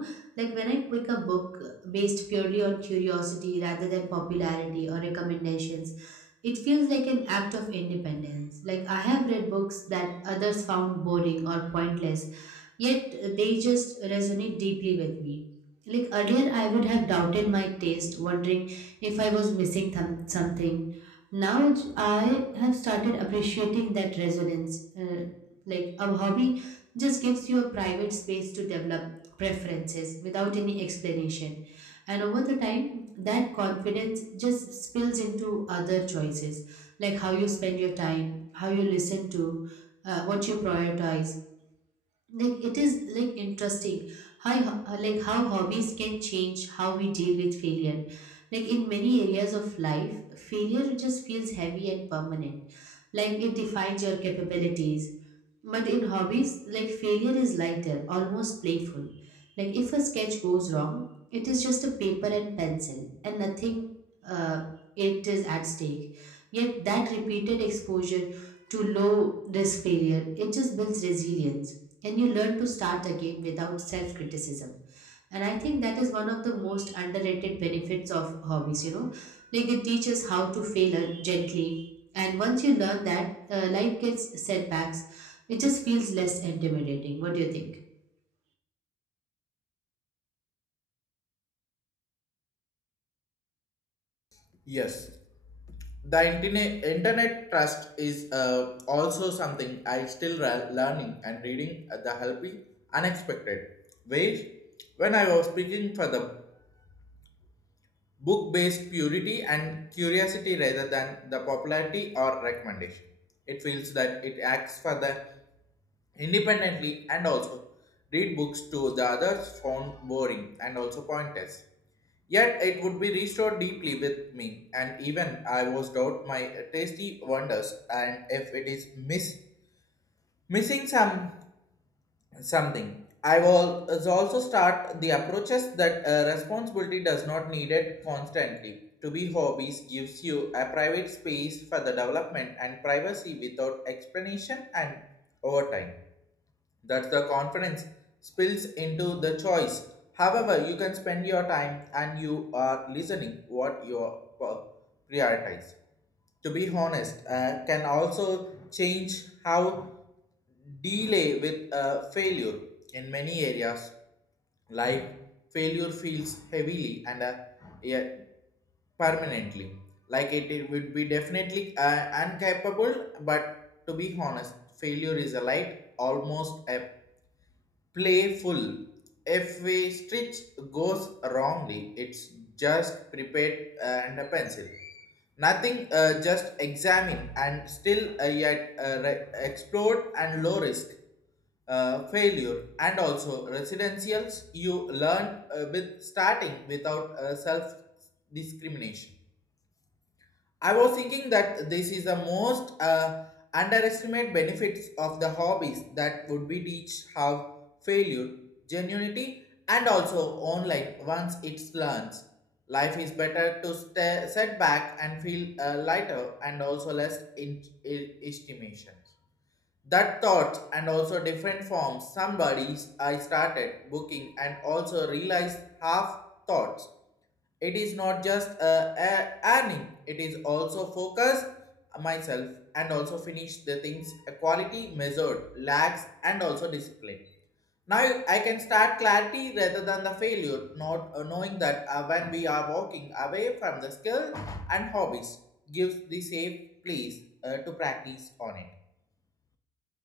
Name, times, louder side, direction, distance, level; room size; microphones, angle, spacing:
voice 1, 0.0-15.4 15.9-24.7 24.9-25.3 25.7-29.0 29.4-41.3 42.3-55.1 55.6-59.1 59.6-61.0 61.3-63.8 64.2-64.6 65.0-71.7 72.0-81.8 82.1-87.7, right 3 dB, 80° right, 0.8 m, -29 dB
voice 2, 94.7-95.1 96.0-102.6 102.9-103.7 104.1-104.5 105.0-106.4 108.2-113.0 113.5-115.3 116.2-117.6 118.1-121.6 122.3-129.3 130.5-131.3 132.3-145.0 145.4-145.9 146.8-147.8 148.4-149.9 150.2-154.6 155.1-155.6 156.4-159.9 160.7-162.7 162.9-163.9 164.7-165.2 165.5-168.2 169.0-169.7 170.1-173.5 173.9-174.5 174.8-176.9 178.0-178.8 179.3-185.1 185.4-190.8 191.7-197.7 198.3-199.1 200.6-203.3 203.5-207.5 207.8-209.4 209.7-212.2 212.7-217.6 217.8-218.8 219.9-226.9 227.6-231.5 231.9-237.2 237.9-245.4 245.7-247.2 247.4-248.7, left 3 dB, 30° left, 0.5 m, -29 dB
4.9 x 3.5 x 2.3 m
supercardioid pair, 60°, 12 cm